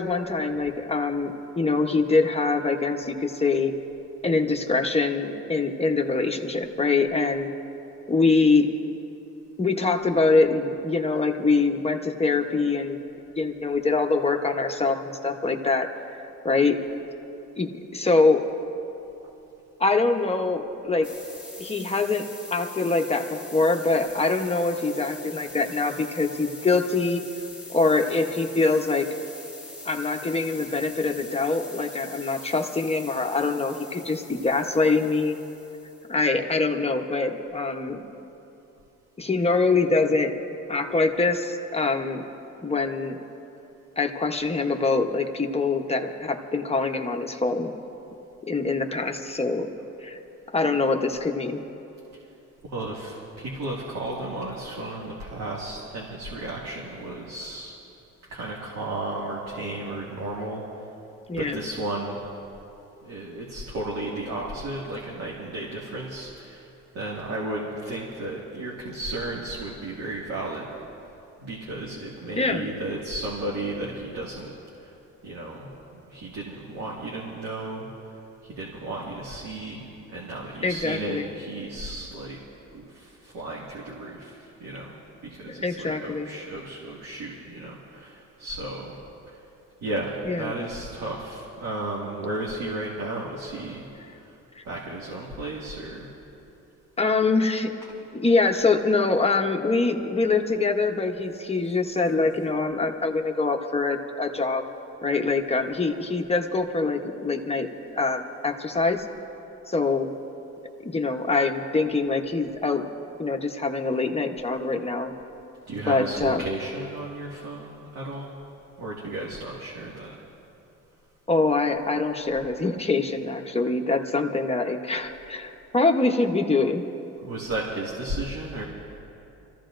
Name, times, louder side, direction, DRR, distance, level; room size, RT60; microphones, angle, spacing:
voice 1, 0.0-3.7 4.2-7.5 8.1-8.7 9.6-13.0 13.4-16.8 17.6-18.4 19.8-21.1 21.6-27.2 27.7-29.1 29.8-35.4 36.1-38.0 39.2-40.3 40.7-42.2 42.6-43.2 44.0-47.7 48.4-49.7 50.0-50.2 50.5-51.6 61.3-61.6 72.4-72.7 80.6-81.3 85.5-86.3 90.3-90.5 94.6-94.7 97.0-97.7 98.1-104.6 105.0-109.0 109.7-110.1 110.8-112.8 113.2-115.1 115.9-116.4 121.3-126.8, left 3 dB, 20° left, 4 dB, 0.9 m, -24 dB
sound 1, 21.0-36.2, left 2 dB, 5° right, 2.0 m, -43 dB
voice 2, 52.6-57.7 58.3-60.9 61.4-62.2 63.0-66.7 66.9-70.7 71.4-74.5 74.8-75.0 75.2-75.7 76.1-79.9 80.1-82.4 82.7-84.9 85.2-89.0 89.3-89.4 89.8-93.8 94.2-94.4 94.6-96.1 115.7-118.3 118.8-120.1 127.2-128.6, right 2 dB, 65° right, -4 dB, 2.1 m, -34 dB
29.0 x 15.0 x 2.6 m, 2.9 s
cardioid pair, 90°, 30 cm